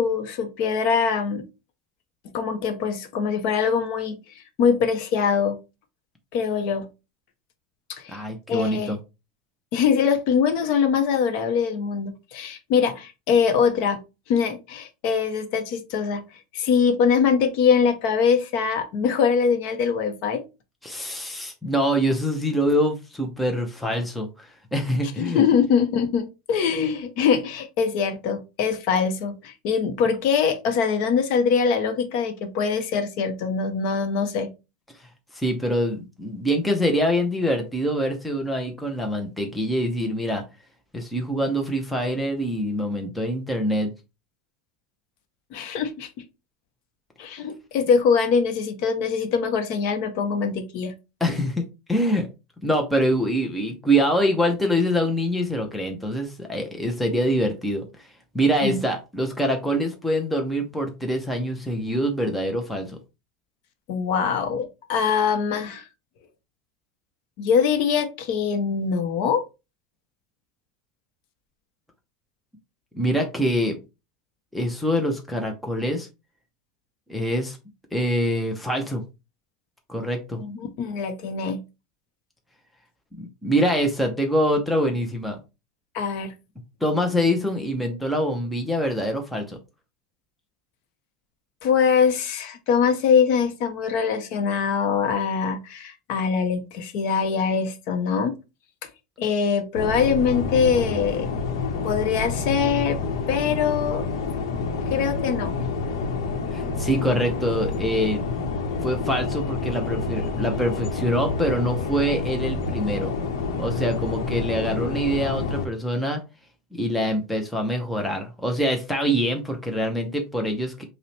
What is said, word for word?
su, su piedra mm, como que pues como si fuera algo muy, muy preciado, creo yo. Ay, qué Eh, bonito. sí, los pingüinos son lo más adorable del mundo. Mira, eh, otra, eh, está chistosa. Si pones mantequilla en la cabeza, mejora la señal del wifi. No, yo eso sí lo veo súper falso. Es cierto, es falso. ¿Y por qué? O sea, ¿de dónde saldría la lógica de que puede ser cierto? No, no, no sé. Sí, pero bien que sería bien divertido verse uno ahí con la mantequilla y decir, mira, estoy jugando Free Fire y me aumentó el internet. Estoy jugando y necesito, necesito mejor señal, me pongo mantequilla. No, pero y- y cuidado, igual te lo dices a un niño y se lo cree, entonces eh, estaría divertido. Mira esta, los caracoles pueden dormir por tres años seguidos, ¿verdadero o falso? Wow. Yo diría que no. Mira que eso de los caracoles es eh, falso, correcto. Mm, la tiene. Mira esta, tengo otra buenísima. A ver. Thomas Edison inventó la bombilla, ¿verdadero o falso? Pues Thomas Edison está muy relacionado a, a la electricidad y a esto, ¿no? Eh, probablemente podría ser, pero creo que no. Sí, correcto. Eh, fue falso porque la, perfe- la perfeccionó, pero no fue él el primero. O sea, como que le agarró una idea a otra persona y la empezó a mejorar. O sea, está bien porque realmente por ello es que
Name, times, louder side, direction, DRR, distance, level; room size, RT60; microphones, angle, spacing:
voice 1, 0.0-1.4 2.3-5.6 6.3-6.9 7.9-8.2 8.5-9.0 9.7-14.0 14.3-16.2 16.5-20.4 25.2-34.5 45.5-46.1 47.2-50.9 58.6-58.8 63.9-65.8 67.4-69.4 80.5-81.6 85.9-86.3 91.6-98.3 99.2-101.3 101.8-103.0 103.3-104.0 104.9-105.5, left 6 dB, 45° left, 8 dB, 0.6 m, -23 dB
voice 2, 8.1-9.0 20.8-25.4 35.3-40.4 40.9-43.9 51.2-52.3 52.6-58.1 58.3-63.0 72.9-73.8 74.5-76.1 77.1-77.6 77.9-79.0 79.9-80.4 83.2-85.4 86.8-89.6 106.5-108.2 108.8-113.1 113.6-116.2 116.7-120.8, equal, ahead, 2 dB, 0.5 m, -25 dB
sound 1, 99.8-115.7, left 4 dB, 80° left, 0.8 m, -28 dB
5.3 x 2.1 x 3.1 m, 0.27 s
supercardioid pair, 170°, 2 cm